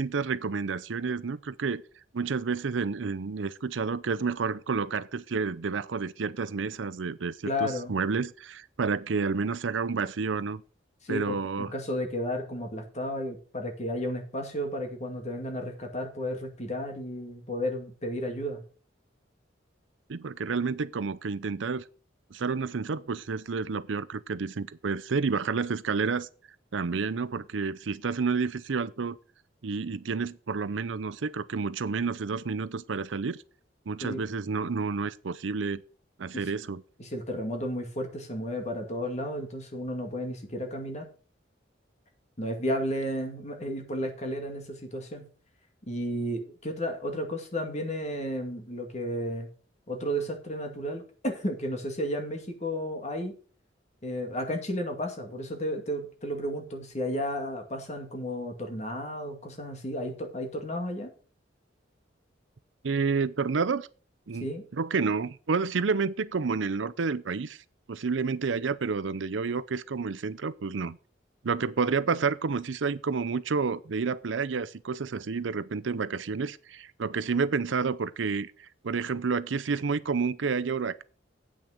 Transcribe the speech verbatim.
Distintas recomendaciones, ¿no? Creo que muchas veces en- en- he escuchado que es mejor colocarte cier- debajo de ciertas mesas, de, de ciertos Claro, muebles, para que al menos se haga un vacío, ¿no? sí, pues, en Pero caso de quedar como aplastado, y para que haya un espacio para que cuando te vengan a rescatar poder respirar y poder pedir ayuda. sí, porque realmente como que intentar usar un ascensor, pues es, lo es lo peor creo que dicen que puede ser, y bajar las escaleras también, ¿no? Porque si estás en un edificio alto y, y tienes por lo menos, no sé, creo que mucho menos de dos minutos para salir, muchas Sí. veces no, no, no es posible Y hacer si, eso. y si el terremoto es muy fuerte, se mueve para todos lados, entonces uno no puede ni siquiera caminar. No es viable ir por la escalera en esa situación. Y qué otra, otra cosa también es lo que, otro desastre natural, que no sé si allá en México hay, eh, acá en Chile no pasa, por eso te, te- te lo pregunto, si allá pasan como tornados, cosas así, ¿hay, to- hay tornados allá? Eh, ¿tornados? Mm, Sí, Creo que no. Posiblemente como en el norte del país, posiblemente haya, pero donde yo vivo, que es como el centro, pues no. Lo que podría pasar, como si hay como mucho de ir a playas y cosas así de repente en vacaciones, lo que sí me he pensado, porque, por ejemplo, aquí sí es muy común que haya huracanes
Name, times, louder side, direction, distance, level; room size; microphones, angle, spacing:
voice 1, 0.0-1.8 2.1-10.6 11.1-11.7 20.1-21.8 22.3-26.3 26.7-29.2 29.6-33.4 33.9-35.8 36.2-36.8 62.8-63.9 64.3-64.5 64.7-67.6 67.9-71.0 71.4-81.0, right 5 dB, 80° right, 0.6 m, -30 dB
voice 2, 7.4-8.0 11.0-18.6 34.0-34.2 36.3-36.4 37.0-41.1 42.4-45.3 45.9-49.5 49.9-53.3 54.0-61.1 64.4-64.6, equal, 40° left, 2.3 m, -33 dB
8.6 x 6.2 x 6.5 m
head